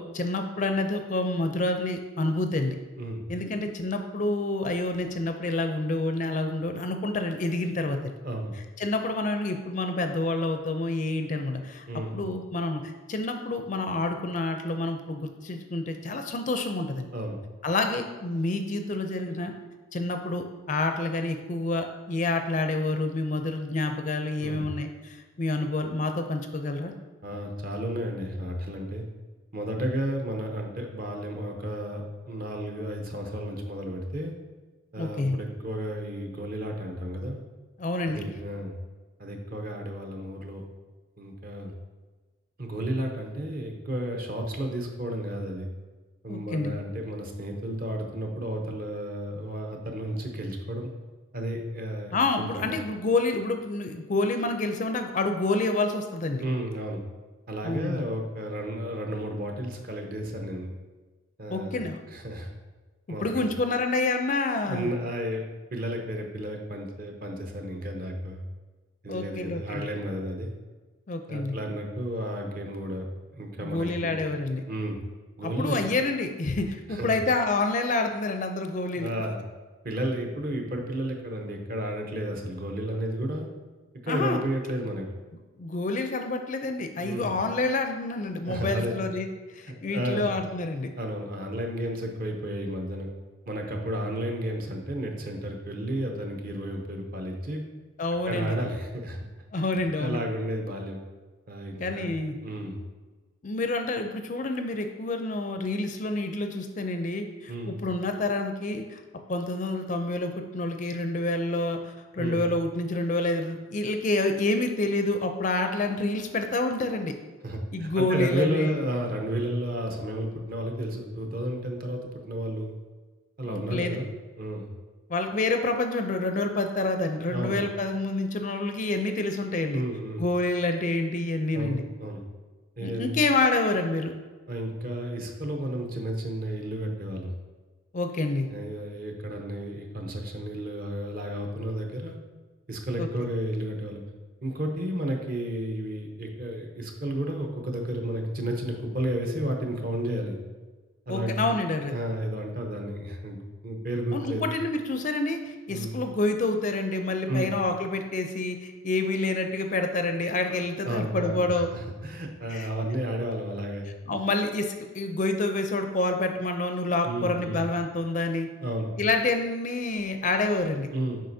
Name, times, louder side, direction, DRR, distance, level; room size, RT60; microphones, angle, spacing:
voice 1, 0.0-2.8 3.3-8.0 8.8-11.9 12.1-12.8 13.1-17.1 17.6-19.5 19.9-26.9 35.0-35.4 37.8-38.2 46.3-46.7 52.1-56.4 57.6-58.0 61.5-62.0 63.1-64.9 69.1-69.9 71.1-71.6 73.6-74.6 75.4-79.1 84.1-84.4 85.6-89.3 89.5-90.9 98.0-98.5 99.5-100.2 101.8-102.4 103.4-109.0 109.3-117.1 117.7-118.7 123.4-124.0 125.1-129.8 130.2-131.8 132.8-134.1 137.9-138.5 143.0-143.1 151.1-151.9 154.1-161.7 162.5-162.7 164.1-168.5 169.0-170.9, left 2 dB, 35° left, 6 dB, 0.4 m, -28 dB
voice 2, 27.2-29.0 29.5-34.4 34.9-37.4 38.0-38.7 39.2-40.6 41.2-41.7 42.6-45.7 46.2-50.9 51.3-52.7 56.4-57.0 57.5-60.7 61.4-61.8 62.1-62.5 63.1-63.5 64.7-65.4 65.7-68.4 69.0-70.5 71.3-74.2 74.7-75.0 75.4-75.8 76.9-77.1 79.0-79.4 79.8-83.5 84.0-85.1 87.0-87.3 88.4-89.0 89.7-90.3 91.0-93.1 93.5-97.6 98.3-99.2 99.5-99.6 100.0-101.0 101.5-102.1 102.4-102.8 107.5-107.8 112.2-112.4 117.4-122.7 123.4-124.1 124.4-124.7 127.3-127.6 129.7-130.2 131.5-132.2 132.8-133.1 134.5-137.3 138.5-142.1 142.7-144.0 144.4-150.4 151.1-151.4 151.8-154.5 155.7-155.9 157.3-157.5 160.5-160.6 160.8-163.9 167.0-167.6 168.6-168.9 170.9-171.2, right 1 dB, 45° right, 3 dB, 0.8 m, -32 dB
7.5 x 5.2 x 2.7 m, 1.3 s
head